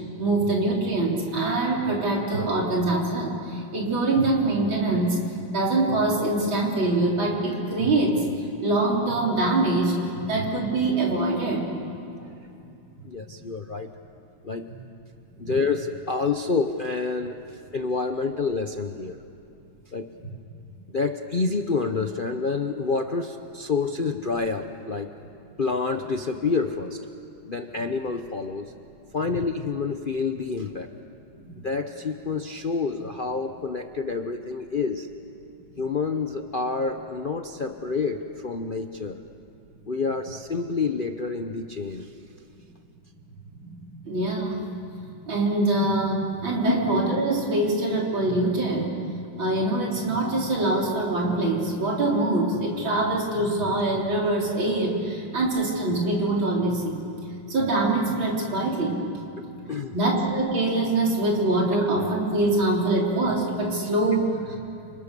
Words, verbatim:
move the nutrients, and protect the organs as well. Ignoring that maintenance doesn't cause instant failure, but it creates long term damage that could be avoided. Yes, you are right. Like, there's also an environmental lesson here. Like, that's easy to understand when water s- sources dry up, like plants disappear first, then animal follows. Finally, human feel the impact. That sequence shows how connected everything is. Humans are not separate from nature. We are simply later in the chain. Yeah, and uh, and when water is wasted or polluted, uh, you know, it's not just a loss for one place. Water moves; it travels through soil, rivers, air, and systems we don't always see. So damage spreads quietly. That's why carelessness with water often feels harmful at first, but slow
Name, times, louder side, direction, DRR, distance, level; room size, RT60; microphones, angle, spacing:
voice 1, 0.2-5.2 5.5-8.2 8.6-11.7 15.4-15.5 43.6-44.6 45.0-48.9 49.4-57.0 57.2-59.0 59.9-64.6, right 2 dB, 90° right, -2 dB, 4.6 m, -24 dB
voice 2, 13.0-13.9 14.4-14.7 15.4-17.4 17.7-19.2 19.9-20.1 20.9-25.2 25.6-27.1 27.5-28.7 29.1-30.9 31.6-35.1 35.8-39.2 39.9-42.1 59.4-59.9, left 4 dB, 50° left, 6 dB, 0.6 m, -28 dB
30.0 x 27.0 x 6.8 m, 2.6 s
omnidirectional pair, 2.1 m